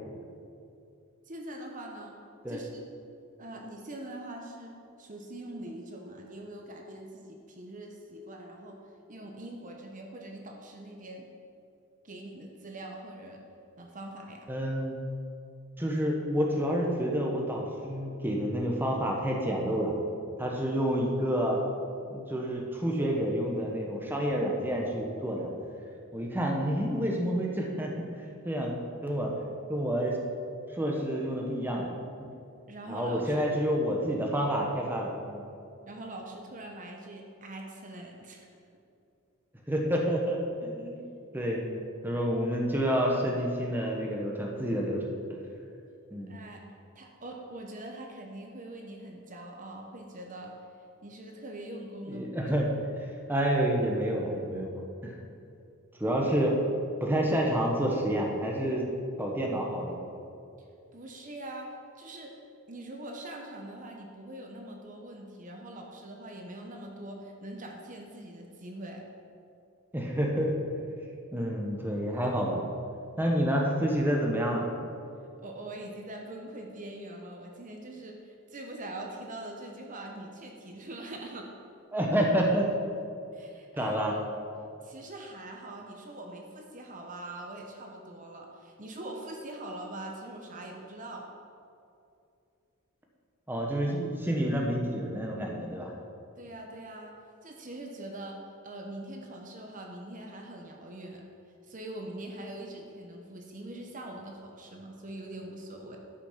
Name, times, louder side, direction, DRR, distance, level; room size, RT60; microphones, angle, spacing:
voice 1, 1.3-2.2 2.5-2.8 3.4-8.8 9.1-11.3 12.0-13.4 13.8-14.5 32.7-33.4 35.9-38.5 46.3-46.6 46.9-50.6 51.0-52.3 60.9-62.3 62.7-69.1 75.4-81.5 83.3-83.9 84.8-91.2 96.4-97.1 97.4-98.4 98.6-101.2 101.6-106.0, right 1 dB, 35° right, 1 dB, 1.0 m, -43 dB
voice 2, 14.5-15.0 15.8-20.0 20.4-21.6 22.1-25.5 26.1-27.9 28.4-28.7 29.0-29.3 29.7-30.2 30.8-31.9 32.9-35.4 39.7-41.0 41.3-45.0 46.1-46.3 52.1-52.7 53.3-54.7 55.0-55.1 56.0-56.6 57.0-58.9 59.2-60.0 69.9-70.5 71.3-72.6 73.2-74.6 81.9-82.7 83.8-84.2 93.5-95.9, equal, 10° right, -1 dB, 1.1 m, -29 dB
12.5 x 6.0 x 5.8 m, 2.5 s
head